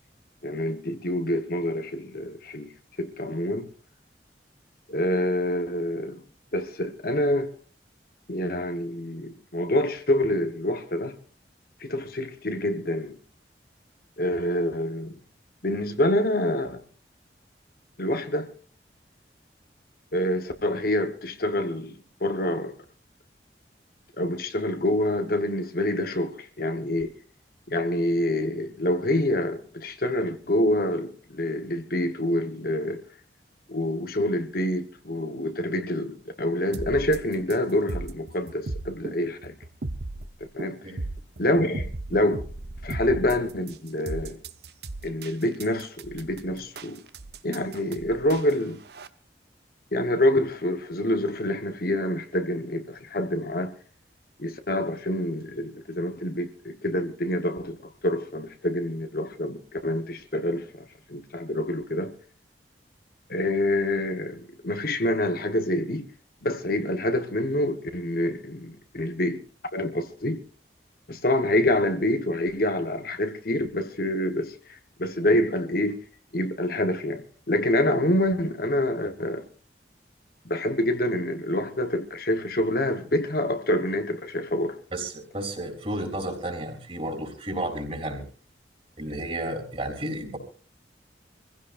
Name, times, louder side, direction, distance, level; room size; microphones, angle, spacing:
voice 1, 0.4-2.7 3.0-3.7 4.9-6.2 6.5-7.5 8.3-11.2 11.8-13.2 14.2-15.2 15.6-16.8 18.0-18.5 20.1-22.7 24.2-27.1 27.7-33.0 33.7-39.5 40.5-40.8 41.4-42.4 42.8-44.4 45.0-47.0 47.4-48.8 49.9-53.7 54.4-62.1 63.3-66.1 66.4-69.4 69.7-70.4 71.1-76.0 76.3-79.4 80.4-84.8, left 1 dB, 55° left, 1.2 m, -26 dB
sound 1, 36.7-49.1, right 2 dB, 65° right, 0.9 m, -36 dB
voice 2, 84.9-88.2 89.0-90.4, right 1 dB, 35° right, 3.8 m, -32 dB
25.5 x 15.5 x 2.6 m
head